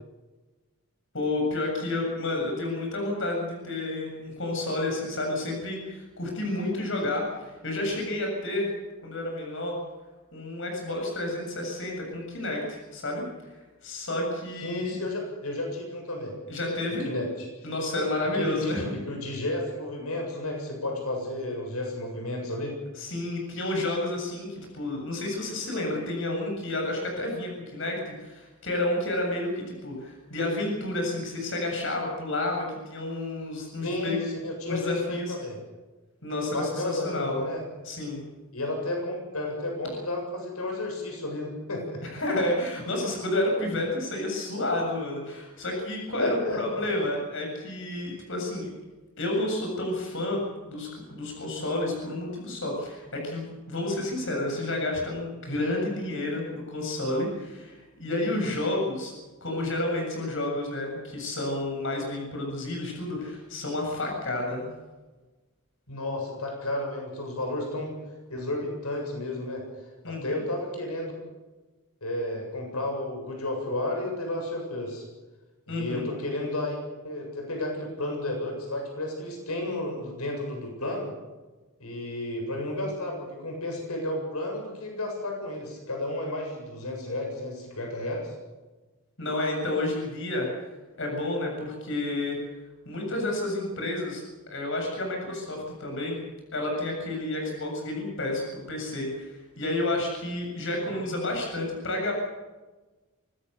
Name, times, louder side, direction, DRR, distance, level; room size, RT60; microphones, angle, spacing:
voice 1, 1.1-8.7 9.0-9.8 10.3-13.2 13.8-14.9 16.5-17.1 17.6-19.0 23.0-34.2 34.7-35.4 36.2-37.4 37.9-38.2 42.0-48.7 49.2-59.1 59.4-64.7 70.0-70.4 75.7-76.0 89.2-90.5 91.0-92.4 92.9-94.2 94.5-96.2 96.5-99.3 99.6-102.1, left 2 dB, 60° left, 1 dB, 7.4 m, -30 dB
voice 2, 14.6-16.3 17.0-17.5 18.4-22.7 33.8-35.6 36.5-37.6 38.5-42.0 46.2-46.6 65.9-67.9 68.3-69.6 70.1-71.1 72.0-75.0 75.7-76.8 77.0-81.1 81.8-88.3 100.9-101.0, left 1 dB, 85° left, 1 dB, 7.5 m, -32 dB
25.0 x 19.5 x 6.9 m, 1.2 s
head